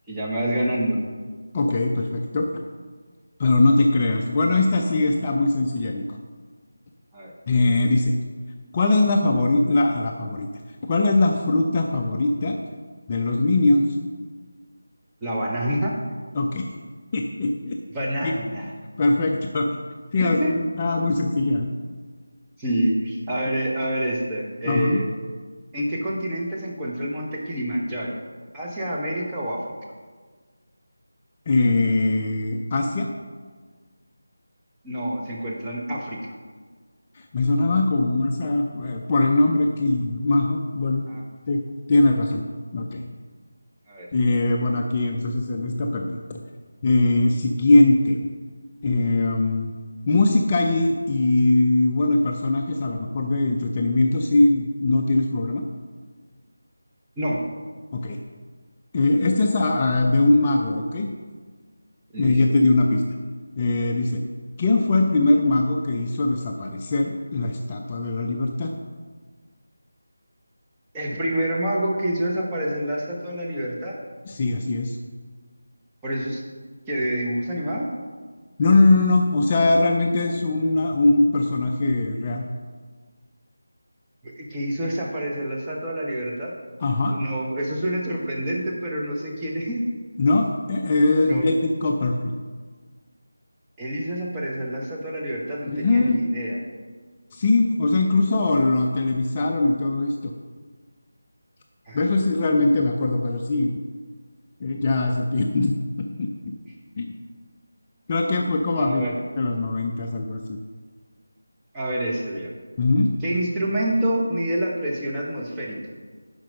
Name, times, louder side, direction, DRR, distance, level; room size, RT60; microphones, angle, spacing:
voice 1, 0.1-1.0 7.1-7.3 15.2-16.0 17.9-18.7 19.2-19.3 20.2-20.5 22.6-25.1 25.7-28.2 28.5-29.6 34.8-36.2 41.1-41.2 43.9-44.1 57.2-57.4 62.1-62.4 70.9-74.0 76.0-76.4 76.9-77.9 84.2-86.5 87.0-89.8 91.2-91.5 93.8-96.6 101.8-102.2 108.8-109.1 111.7-112.5 113.2-115.8, right 1 dB, 10° right, -5 dB, 1.0 m, -27 dB
voice 2, 1.5-2.5 3.4-6.1 7.5-8.1 8.7-10.5 10.9-12.6 13.1-13.9 16.3-16.7 17.1-17.8 18.2-18.3 19.0-19.7 20.1-21.7 24.7-25.0 31.5-33.1 37.1-41.1 41.5-41.6 41.9-42.4 42.7-43.1 44.1-46.4 46.8-48.2 48.8-49.7 50.1-55.6 57.9-58.2 58.9-61.1 62.2-63.0 63.6-64.2 64.6-68.7 74.3-75.0 78.6-82.5 86.8-87.1 90.2-92.3 95.7-96.2 97.3-100.3 101.9-103.8 104.6-106.5 107.0-107.1 108.1-109.0 109.4-110.6 112.8-113.1, left 2 dB, 25° left, 2 dB, 0.5 m, -21 dB
7.4 x 5.4 x 5.2 m, 1.5 s
figure-of-eight pair, 165°, 0 cm